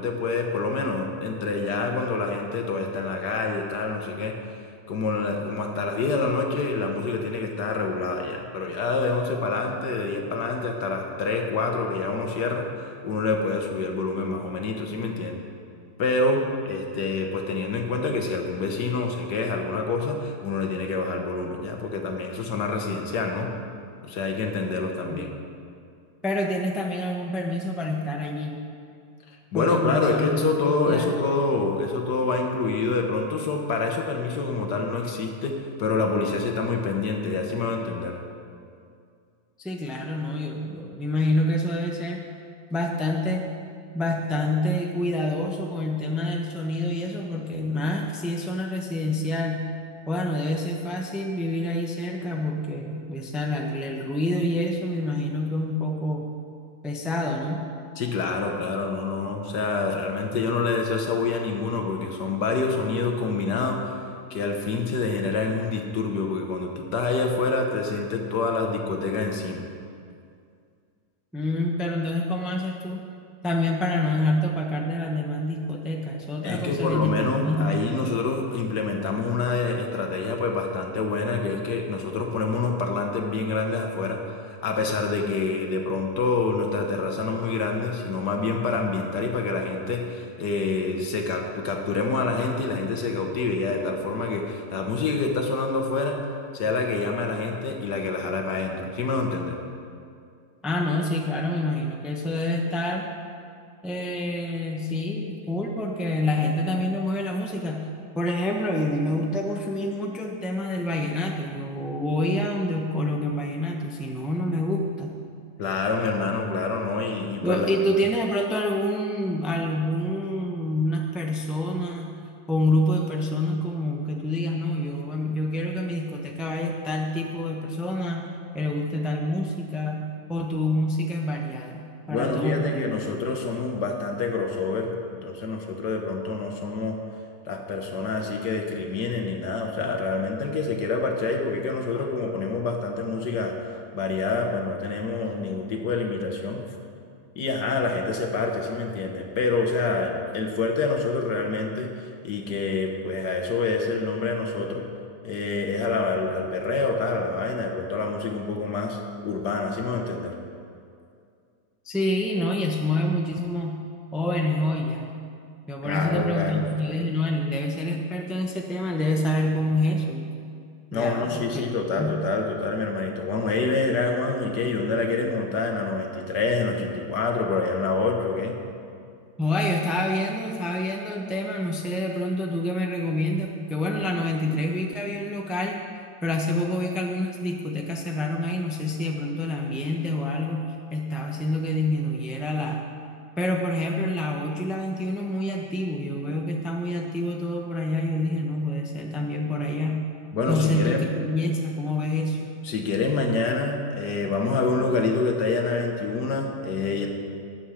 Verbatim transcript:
te puedes, por lo menos, entre ya cuando la gente todavía está en la calle, tal, no sé qué, como, la, como hasta las diez de la noche la música tiene que estar regulada ya, pero ya de once para adelante, de diez para adelante, hasta las tres, cuatro, que ya uno cierra, uno le puede subir el volumen más o menos, ¿sí me entiendes? Pero, este, pues teniendo en cuenta que si algún vecino se queja alguna cosa, uno le tiene que bajar el volumen ya, porque también eso es zona residencial, ¿no? O sea, hay que entenderlo también. Pero tienes también algún permiso para estar allí. Bueno, claro, es que eso todo, eso todo, eso todo va incluido. De pronto son, para esos permisos como tal no existe, pero la policía sí está muy pendiente, y así me va a entender. Sí, claro, no, yo, yo me imagino que eso debe ser bastante, bastante cuidadoso con el tema del sonido y eso, porque más si es zona residencial, bueno, debe ser fácil vivir ahí cerca, porque pues, el, el ruido y eso me imagino que es un poco pesado, ¿no? Sí, claro, claro, no, no, no. O sea, realmente yo no le deseo esa bulla a ninguno porque son varios sonidos combinados que al fin se degeneran en un disturbio, porque cuando tú estás allá afuera te sientes todas las discotecas encima. Mm, pero entonces, ¿cómo haces tú? También para no dejarte opacar de las demás discotecas. Otra es que por lo menos ahí nosotros implementamos una estrategia pues bastante buena, que es que nosotros ponemos unos parlantes bien grandes afuera, a pesar de que de pronto nuestra terraza no es muy grande, sino más bien para ambientar y para que la gente eh, se cap capturemos a la gente y la gente se cautive, ya de tal forma que la música que está sonando afuera sea la que llame a la gente y la que la jala para adentro. ¿Sí me lo entiendes? Ah, no, sí, claro, me imagino que eso debe estar, eh, sí, cool, porque la gente también le mueve la música. Por ejemplo, a mí me gusta consumir mucho el tema del vallenato. Voy a donde coloquen vallenato, si no, no me gusta. Claro, mi hermano, claro, ¿no? Y, bueno, ¿y tú tienes de pronto algún, algunas personas o un grupo de personas como que tú digas, no, yo, yo quiero que a mi discoteca vaya tal tipo de personas, que le guste tal música, o tu música es variada? Bueno, todo. Fíjate que nosotros somos bastante crossover, entonces nosotros de pronto no somos las personas así que discriminen ni nada, o sea, realmente el que se quiera parchar, porque es que nosotros como ponemos bastante música variada, pues no tenemos ningún tipo de limitación, y ajá, la gente se parcha, ¿sí me entiendes? Pero, o sea, el fuerte de nosotros realmente, y que pues a eso obedece el nombre de nosotros, eh, es a la, al, al perreo, tal, a la vaina, de pronto a la música un poco más urbana, ¿sí me va a entender? Sí, no, y eso mueve muchísimos jóvenes hoy ya. Yo por claro, eso te pregunto, claro. Yo dije, no, él debe ser experto en ese tema, él debe saber cómo es eso. No, no, sí, sí, total, total, total, mi hermanito. Juan, ahí ves, Juan, ¿y qué? ¿Y dónde la quieres montar? ¿En la noventa y tres, en la ochenta y cuatro, por allá en la ocho, qué? Oye, yo estaba viendo, estaba viendo el tema, no sé de pronto tú qué me recomiendas, porque bueno, en la noventa y tres vi que había un local, pero hace poco vi que algunas discotecas cerraron ahí, no sé si de pronto el ambiente o algo estaba haciendo que disminuyera la... Pero por ejemplo en la ocho y la veintiuno muy activo, yo veo que está muy activo todo por allá, yo dije, no, puede ser también por allá. Bueno, no si sé quieres, qué piensas, ¿cómo ves eso? Si quieres mañana, eh, vamos a ver un localito que está allá en la veintiuno, eh,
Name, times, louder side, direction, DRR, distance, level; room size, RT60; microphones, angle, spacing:
voice 1, 0.0-4.4 4.9-12.7 13.0-15.4 16.0-23.5 24.0-25.3 29.5-38.2 58.0-64.0 64.3-69.6 76.4-96.2 96.5-99.6 115.6-117.7 132.1-137.0 137.4-146.6 147.3-154.8 155.2-160.4 165.8-166.7 170.9-178.6 200.3-201.1 202.6-207.1, left 4 dB, 85° left, 3 dB, 1.7 m, -27 dB
voice 2, 25.1-25.4 26.2-28.6 29.5-31.1 39.6-42.2 42.7-43.4 43.9-49.7 50.1-56.2 56.8-57.7 71.3-73.0 73.4-77.8 100.6-103.1 103.8-107.9 108.2-115.1 117.4-122.1 122.5-128.3 128.5-132.8 161.9-163.8 164.1-165.1 165.7-170.3 170.9-171.7 172.0-172.2 179.4-185.8 186.2-190.7 190.9-192.8 193.4-200.0 200.5-202.5, left 1 dB, ahead, 1 dB, 0.5 m, -27 dB
10.0 x 7.2 x 6.3 m, 2.3 s
omnidirectional pair, 1.7 m